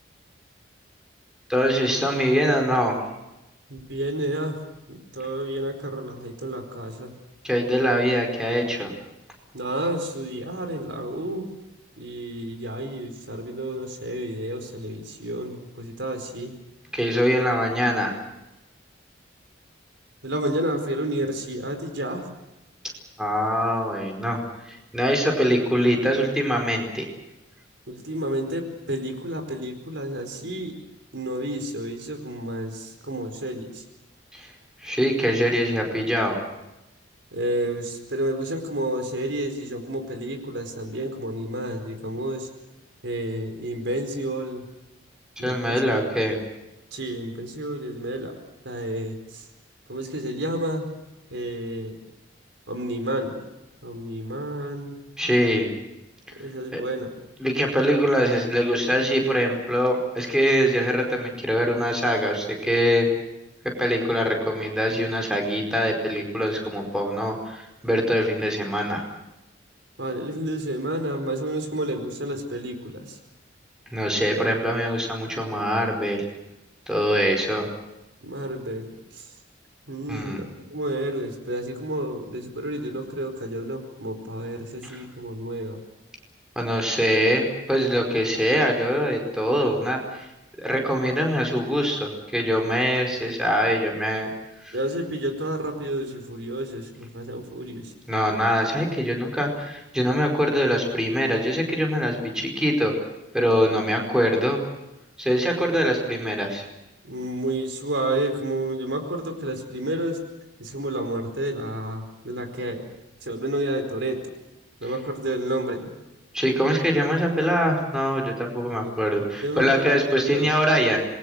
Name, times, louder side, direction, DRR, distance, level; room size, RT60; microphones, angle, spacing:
voice 1, 1.5-3.0 7.4-8.9 16.9-18.1 23.2-24.4 24.7-27.1 34.3-34.5 34.8-36.4 45.4-46.4 55.2-55.7 56.3-56.4 56.7-56.8 57.4-63.1 63.8-69.0 73.9-76.3 76.9-77.7 80.1-80.4 86.6-90.3 90.6-94.3 94.6-94.7 98.1-102.9 103.3-104.6 105.2-106.6 116.3-121.0, equal, 5° right, 1 dB, 4.8 m, -23 dB
voice 2, 3.7-4.6 4.9-7.1 9.5-11.5 12.0-16.5 20.2-22.3 27.9-30.7 31.1-33.8 37.3-42.5 43.0-44.6 45.4-45.8 46.9-48.4 48.6-49.5 49.9-50.9 51.3-52.0 52.7-53.4 53.8-55.0 56.4-57.1 70.0-73.2 78.2-79.3 79.9-85.8 94.7-97.9 107.0-110.2 110.6-112.8 113.2-114.2 114.8-115.9 118.7-119.1 119.4-120.5, right 1 dB, 75° right, 6 dB, 4.6 m, -30 dB
27.0 x 22.5 x 6.5 m, 0.95 s
head